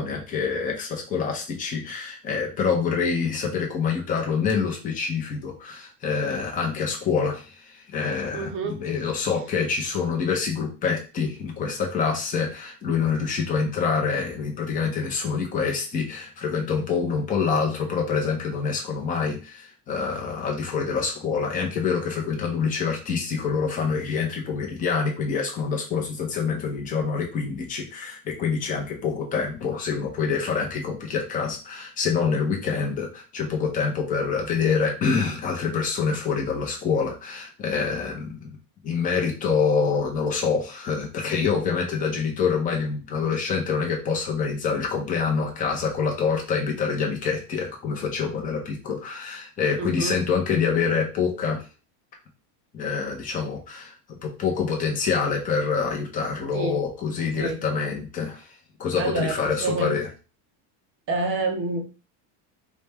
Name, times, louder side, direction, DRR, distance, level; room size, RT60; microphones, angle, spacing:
voice 1, 0.0-38.6 38.8-51.6 52.7-60.1, left 5 dB, 20° left, 0 dB, 0.6 m, -26 dB
voice 2, 8.3-8.8 49.8-50.2 56.5-56.8 57.4-57.6 59.0-60.0 61.1-61.8, right 3 dB, 30° right, 3 dB, 0.5 m, -28 dB
4.0 x 2.3 x 3.3 m, 0.35 s
cardioid pair, 165°, 47 cm